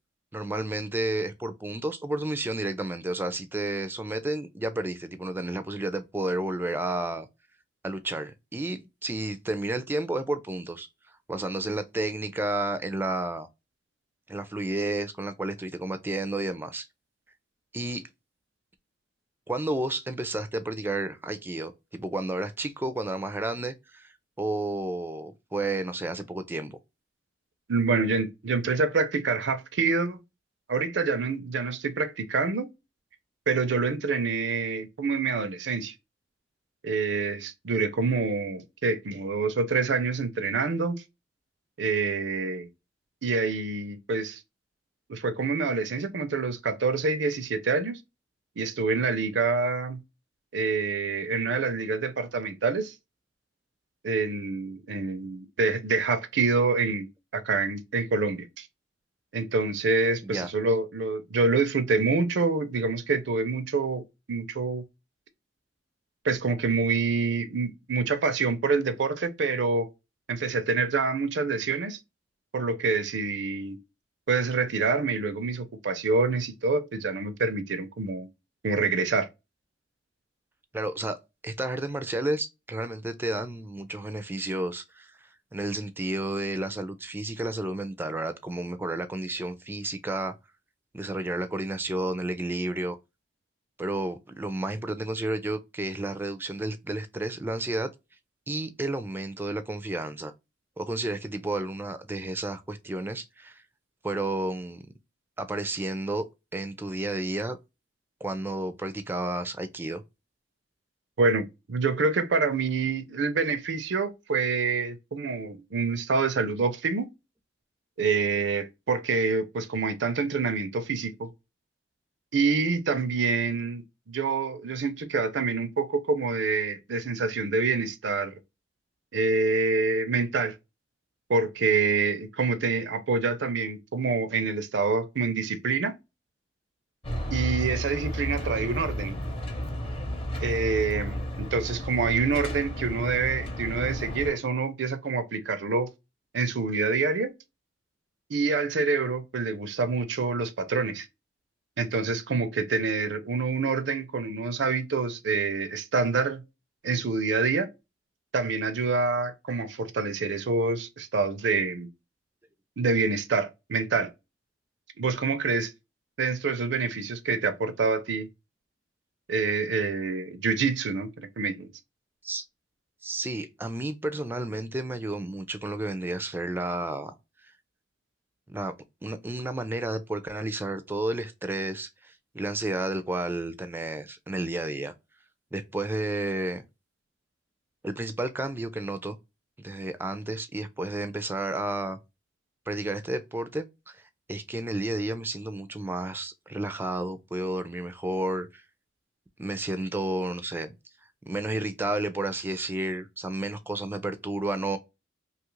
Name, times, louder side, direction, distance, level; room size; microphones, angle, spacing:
voice 1, 0.3-7.3 7.8-10.9 11.3-13.5 14.3-16.9 17.7-18.0 19.5-26.8 60.2-60.5 80.7-81.2 81.4-85.1 85.5-90.3 90.9-93.0 93.8-97.9 98.5-100.3 100.8-103.6 104.0-104.9 105.4-106.3 106.5-107.6 108.2-110.0 172.2-172.4 173.0-177.1 178.5-178.7 179.0-184.9 185.5-186.7 187.8-189.2 189.6-192.0 192.7-194.0 194.3-198.6 199.4-200.7 201.3-204.8, right 2 dB, 10° right, 0.3 m, -31 dB
voice 2, 27.7-30.2 30.7-32.7 33.5-35.9 36.8-41.0 41.8-42.7 43.2-44.4 45.1-48.0 48.6-50.0 50.5-52.9 54.0-58.7 59.3-64.0 64.3-64.8 66.2-69.9 70.3-72.0 72.5-73.8 74.3-78.3 78.6-79.3 111.2-117.1 118.0-121.3 122.3-128.3 129.1-130.5 131.3-135.9 137.3-139.1 140.4-145.9 146.3-147.3 148.3-151.1 151.8-156.4 156.8-157.7 158.3-161.9 162.8-164.1 165.0-165.7 166.2-168.3 169.3-171.7, right 4 dB, 75° right, 0.5 m, -26 dB
sound 1, 137.0-144.3, equal, 30° left, 0.7 m, -33 dB
2.8 x 2.4 x 3.0 m
head